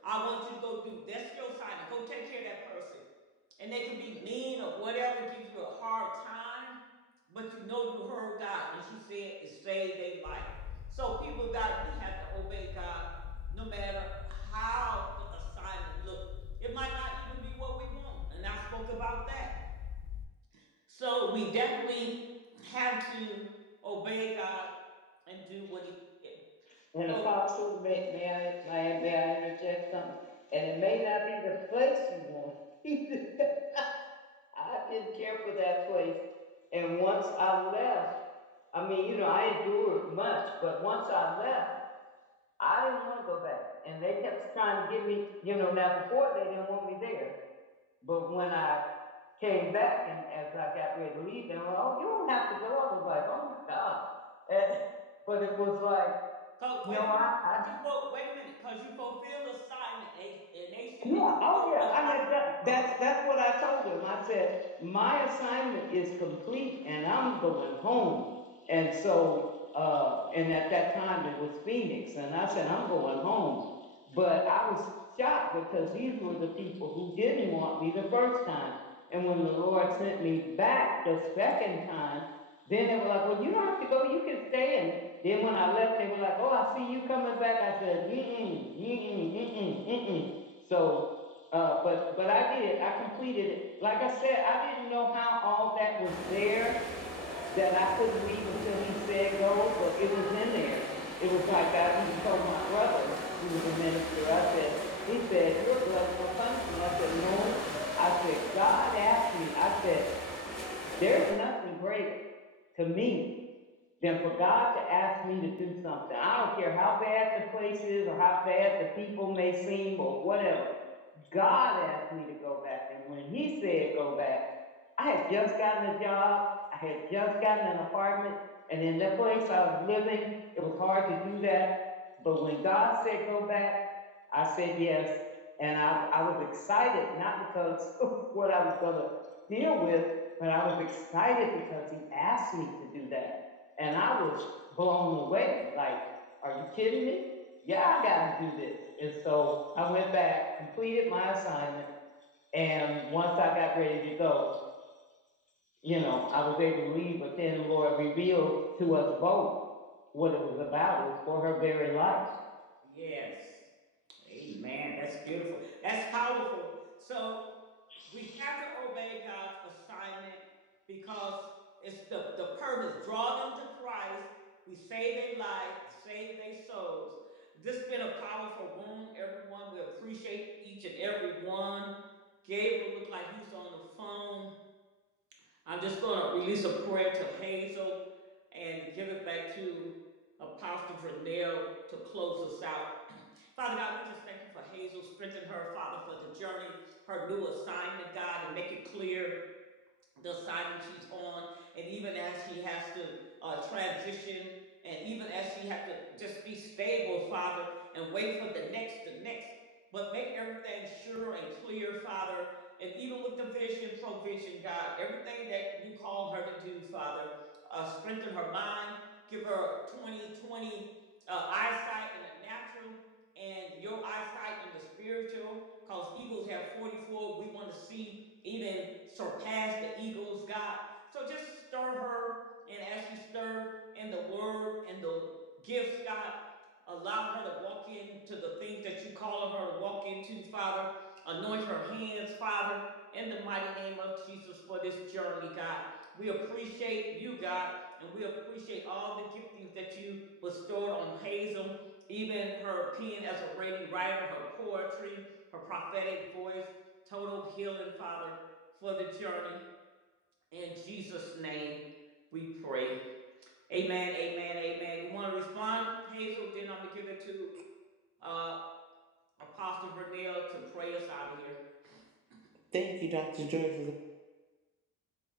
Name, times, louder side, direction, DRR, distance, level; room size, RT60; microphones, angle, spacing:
voice 1, 0.0-3.0 3.6-6.8 7.3-10.4 10.9-13.1 13.5-16.2 16.6-19.5 20.5-20.6 20.9-22.1 22.5-23.4 23.8-24.7 25.3-25.9 26.2-26.3 27.0-27.2 30.8-31.1 56.6-57.2 57.8-61.2 61.5-62.1 62.6-62.8 79.8-80.0 162.8-163.5 164.2-166.7 167.0-167.4 168.1-170.4 170.9-171.4 171.8-174.2 174.7-177.1 177.5-181.9 182.4-184.5 185.7-187.9 188.5-189.9 190.4-196.8 197.1-199.3 200.2-203.1 203.4-204.5 204.8-209.4 209.9-212.5 212.8-217.3 217.7-218.9 219.3-220.8 221.3-223.0 223.4-225.6 225.9-228.1 228.4-230.8 231.1-232.3 232.7-233.7 233.9-235.3 235.6-236.3 236.9-240.9 241.2-242.8 243.1-245.8 246.1-247.7 248.0-251.7 252.1-255.2 255.5-256.7 257.1-258.3 258.8-259.6 260.5-261.8 262.3-263.0 263.7-267.5 268.2-268.6 269.4-271.6 271.8-272.0, right 2 dB, 90° right, 0 dB, 0.8 m, -38 dB
sound 1, 10.3-20.3, left 8 dB, 65° left, 0.5 m, -41 dB
voice 2, 26.9-30.1 30.5-32.5 32.8-33.9 34.5-36.1 36.7-38.1 38.7-41.7 42.6-47.3 48.0-48.8 49.4-54.0 54.5-54.8 55.3-56.1 56.9-57.6 61.0-64.5 64.8-68.2 68.7-69.4 69.7-73.6 74.1-74.9 75.2-78.7 79.1-82.2 82.7-85.0 85.2-90.2 90.7-91.0 91.5-96.8 97.5-100.8 101.2-103.1 103.4-104.7 105.1-107.6 107.9-110.0 111.0-112.2 112.7-113.3 114.0-120.7 121.3-124.4 125.0-126.4 126.7-128.3 128.7-130.3 130.5-131.7 132.2-133.7 134.3-135.1 135.6-139.0 139.5-140.0 140.4-143.3 143.8-144.4 144.8-146.0 146.4-147.2 147.6-151.8 152.5-154.5 155.8-159.5 160.1-162.2 164.4-164.5 167.9-168.4, left 2 dB, 20° left, 0 dB, 0.7 m, -30 dB
sound 2, 96.0-111.3, equal, ahead, 1.0 m, -38 dB
voice 3, 272.7-273.9, right 3 dB, 20° right, 3 dB, 0.3 m, -34 dB
4.1 x 3.1 x 2.4 m, 1.3 s
supercardioid pair, 70°, 35 cm